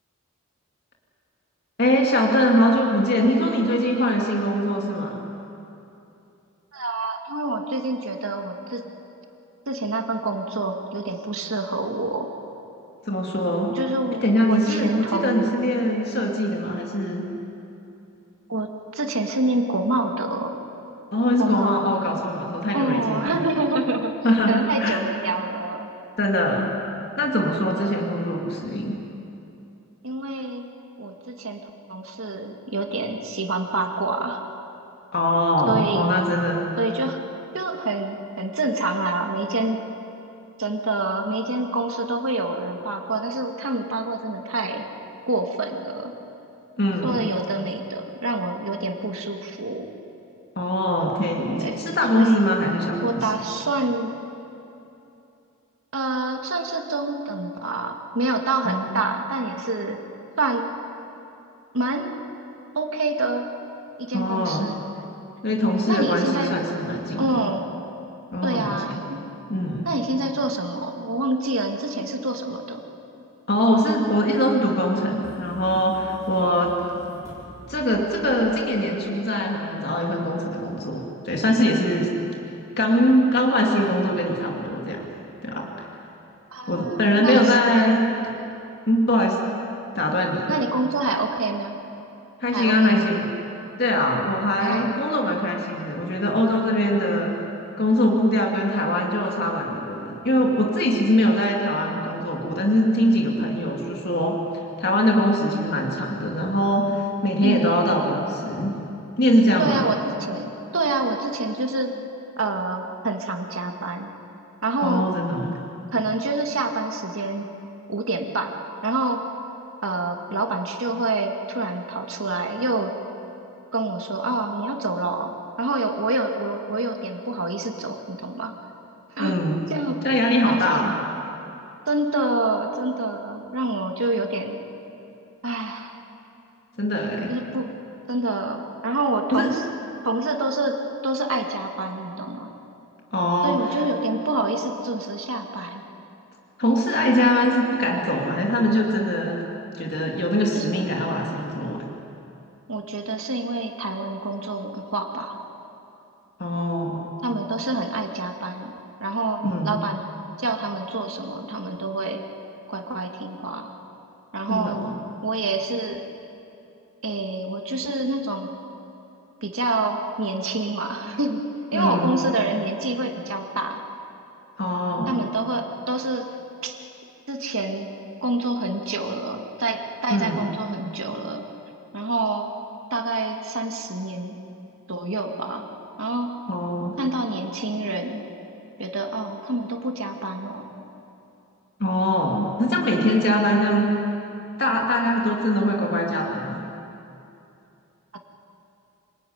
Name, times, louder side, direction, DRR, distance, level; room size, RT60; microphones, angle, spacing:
voice 1, 1.8-5.2 13.1-13.7 14.2-17.2 21.1-23.3 24.2-25.0 26.2-26.7 27.2-29.0 35.1-36.7 46.8-47.2 50.6-53.3 58.6-59.0 64.1-64.7 65.4-67.5 68.3-68.7 69.5-69.9 73.5-76.8 77.7-82.1 82.8-85.1 85.4-85.7 86.7-88.0 88.9-89.4 89.9-90.5 92.4-93.3 93.8-97.4 97.8-104.4 104.8-108.7 109.2-109.8 114.8-115.6 129.2-129.6 130.0-130.9 136.8-137.3 139.3-139.5 143.1-143.6 146.6-149.4 149.8-151.9 156.4-157.1 159.4-159.8 164.5-165.0 171.7-172.1 174.6-175.1 180.1-180.4 186.5-187.0 191.8-194.0 194.6-196.6, equal, 50° left, 0 dB, 2.7 m, -22 dB
voice 2, 6.7-8.8 9.7-12.3 13.7-15.3 18.5-20.6 21.4-21.8 22.7-24.2 24.5-25.9 27.5-27.9 30.0-30.6 31.0-34.4 35.7-36.1 36.8-37.2 37.5-39.8 40.6-44.9 45.3-46.1 47.0-49.9 51.6-51.8 52.1-52.4 53.0-54.1 55.9-60.0 60.4-60.7 61.7-62.1 62.8-63.5 64.0-64.8 65.9-66.6 67.2-67.6 68.4-69.2 69.9-72.8 86.5-87.4 87.7-87.8 90.5-91.7 92.5-93.2 94.6-95.1 107.4-108.1 109.6-111.9 112.4-114.1 114.6-115.0 115.9-117.5 117.9-118.5 118.8-119.2 119.8-122.9 123.7-125.3 125.6-128.5 129.1-129.4 129.7-130.0 130.5-130.9 131.9-134.6 135.4-136.0 137.3-137.7 138.1-139.6 140.0-142.5 143.4-145.8 150.5-150.7 152.7-155.3 157.2-158.7 159.0-160.0 160.4-162.2 162.7-163.7 164.3-164.8 165.2-166.0 167.0-168.5 169.4-171.4 171.7-173.8 175.1-176.3 176.6-176.8 177.3-177.9 178.2-181.5 181.9-182.5 182.9-184.4 184.9-185.6 186.0-186.3 187.0-188.2 188.8-190.7 198.1-198.2, right 2 dB, 75° right, 4 dB, 2.1 m, -26 dB
sound 1, 75.2-78.9, equal, 15° right, 6.5 m, -45 dB
26.5 x 19.5 x 9.6 m, 2.8 s
head